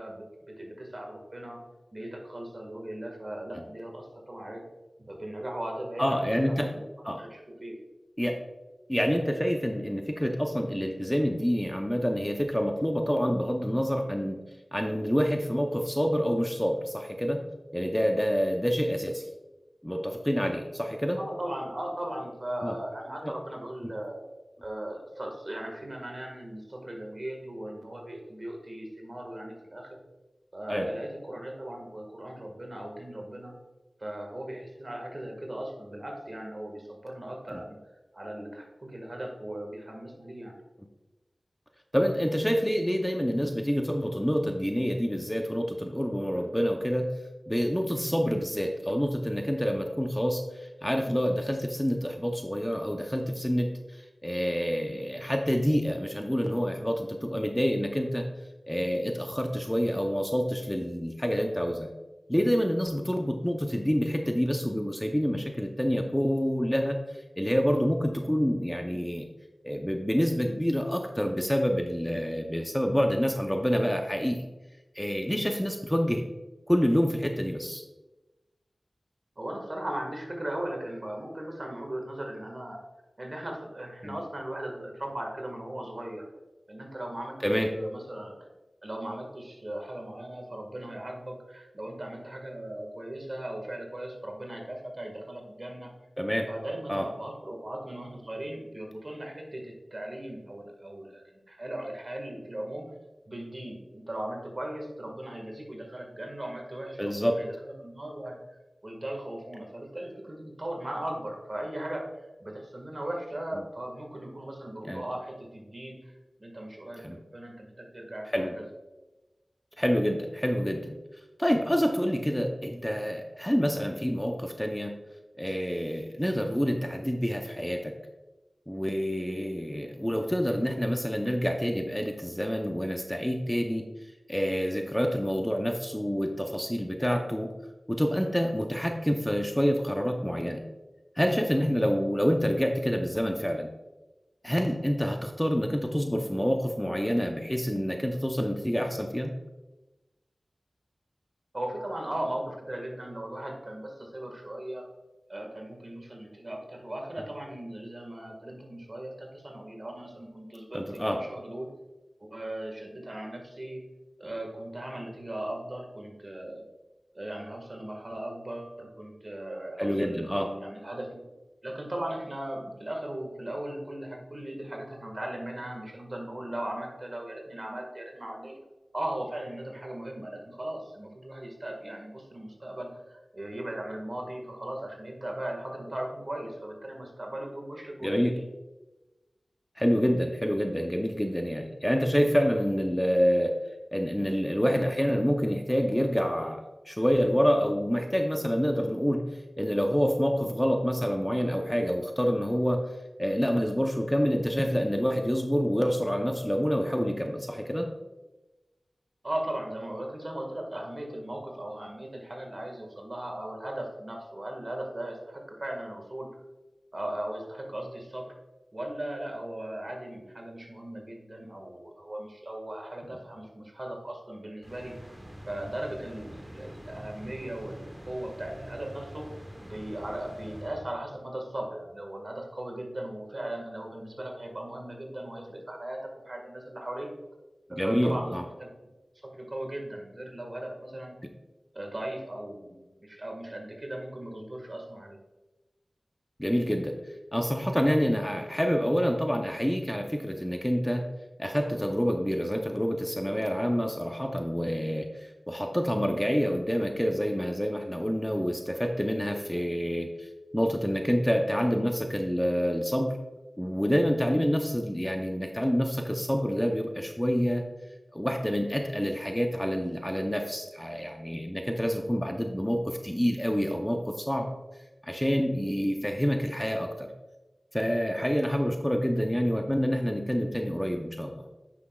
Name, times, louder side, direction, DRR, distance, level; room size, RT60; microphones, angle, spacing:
voice 1, 0.0-1.6 1.9-4.6 5.0-6.8 7.1-7.8 21.1-24.2 24.6-30.0 30.5-33.5 34.0-37.8 38.1-40.5 79.4-82.8 83.2-86.3 86.7-88.3 88.8-95.9 96.5-102.8 103.3-116.1 116.4-118.7 151.5-154.8 155.3-161.7 162.3-163.8 164.2-166.7 167.1-171.2 171.6-178.6 178.9-188.4 209.2-216.4 216.9-218.3 218.7-224.9 225.5-229.3 229.6-236.0 236.3-237.1 237.8-238.7 239.2-241.2 241.7-245.2, right 1 dB, 45° right, 1 dB, 1.7 m, -38 dB
voice 2, 6.0-6.7 7.0-7.2 8.2-8.4 8.9-14.4 14.7-17.4 17.7-19.3 19.8-21.2 22.6-22.8 23.2-23.4 30.7-30.9 37.5-37.6 41.9-47.1 47.5-58.2 58.7-61.9 62.3-69.3 69.6-74.4 74.9-76.2 76.7-77.8 84.0-84.2 87.4-87.7 96.2-96.5 96.9-97.1 107.0-107.4 114.9-115.0 117.0-117.2 118.3-118.5 119.8-120.9 121.4-124.9 125.4-127.9 128.7-133.8 134.3-137.5 137.9-140.6 141.2-143.7 144.4-149.3 160.7-161.2 169.8-170.5 188.0-188.3 189.8-193.6 193.9-196.6 196.9-199.2 199.6-207.9 237.8-238.4 246.4-246.9 247.3-251.0 251.4-263.1 263.6-267.6 268.1-274.5 275.0-277.1 277.7-281.3, equal, 10° left, 3 dB, 0.7 m, -27 dB
sound 1, 224.6-231.3, right 1 dB, 15° right, 1.0 m, -45 dB
9.6 x 6.0 x 2.4 m, 1.1 s
wide cardioid pair, 50°, 0 cm